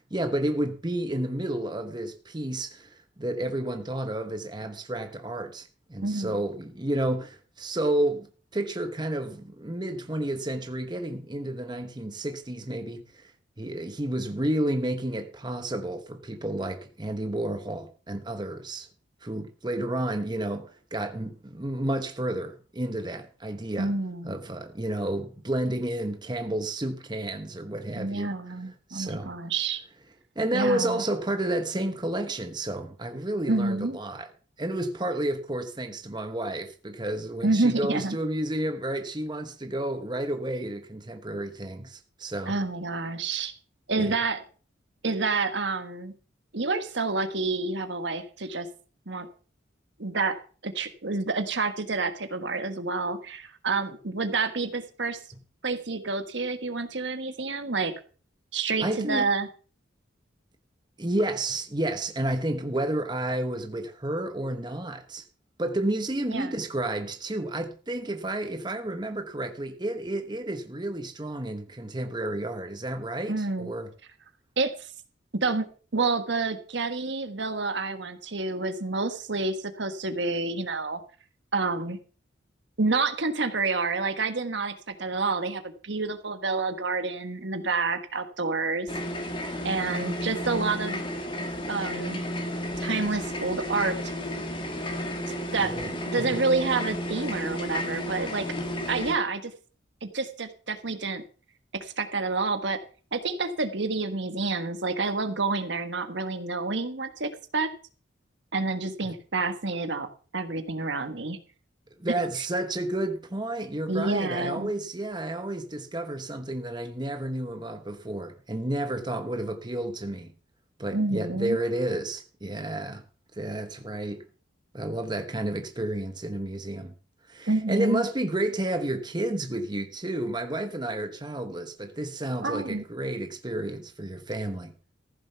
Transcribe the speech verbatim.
Yeah, but it would be in the middle of this piece that everyone thought of as abstract art. And mm-hmm. so, you know, so picture kind of mid twentieth century, getting into the nineteen sixties maybe, he, he was really making it possible for people like Andy Warhol and others who later on, you know, got m- much further into that idea mm. of, uh, you know, blending in Campbell's soup cans or what have yeah. you. Oh so, my gosh. And that yeah. was also part of that same collection. So I really mm-hmm. learned a lot. And it was partly, of course, thanks to my wife, because when she goes yeah. to a museum, right, she wants to go right away to contemporary things. So. Oh my gosh. Is yeah. that, is that, um, you are so lucky you have a wife to just want that, is attracted to that type of art as well. Um, would that be the first place you go to if you went to a museum? Like straight I to the... Yes, yes. And I think whether I was with her or not, but the museum yeah. you described too, I think if I if I remember correctly, it it, it is really strong in contemporary art. Is that right? Mm. Or it's the well, the Getty Villa I went to was mostly supposed to be, you know, um, not contemporary art. Like I did not expect that at all. They have a beautiful villa garden in the back, outdoors, and just a lot of um, timeless old art that doesn't really have a theme or whatever. But like, I, yeah, I just, it just def- definitely didn't expect that at all. But I think that's the beauty of museums. Like I love going there, not really knowing what to expect, and then just being fascinated about everything around me. That's such a good point. You're right. Yeah. I always, yeah, I always discover something that I never knew about before and never thought would have appealed to me. But mm-hmm. yet there it is. Yeah, that's right. I love that kind of experience in a museum. Mm-hmm. And it must be great to have your kids with you too. My wife and I are childless, but this sounds oh. like a great experience for your family.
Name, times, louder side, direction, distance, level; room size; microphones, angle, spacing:
voice 1, 0.1-8.3 8.5-13.3 13.6-18.9 19.2-23.9 24.2-28.3 28.9-29.3 30.4-34.3 34.6-42.6 44.0-44.1 58.8-59.3 61.0-65.2 65.6-73.9 95.6-96.4 109.0-109.1 112.0-120.3 120.8-123.0 123.3-124.2 124.7-126.9 127.3-134.7, right 1 dB, 25° right, 1.0 m, -31 dB
voice 2, 6.0-6.4 23.8-24.3 28.0-29.8 30.5-31.0 33.5-34.0 37.4-38.2 42.5-43.5 43.9-44.4 45.0-46.1 46.5-48.7 49.1-49.3 50.0-50.4 50.6-55.2 55.6-57.9 58.5-59.5 66.3-66.6 73.3-73.7 74.6-74.9 75.3-75.7 75.9-81.0 81.5-82.0 82.8-88.9 89.6-91.0 91.7-92.2 92.8-94.1 95.5-95.7 96.1-98.5 98.9-99.5 100.0-101.2 101.7-102.8 103.1-107.7 108.5-111.4 113.9-114.7 120.9-121.6 127.5-128.0 132.4-132.8, right 3 dB, 70° right, 1.4 m, -28 dB
sound 1, 88.9-99.1, equal, 25° left, 1.9 m, -32 dB
14.5 x 7.3 x 5.8 m
head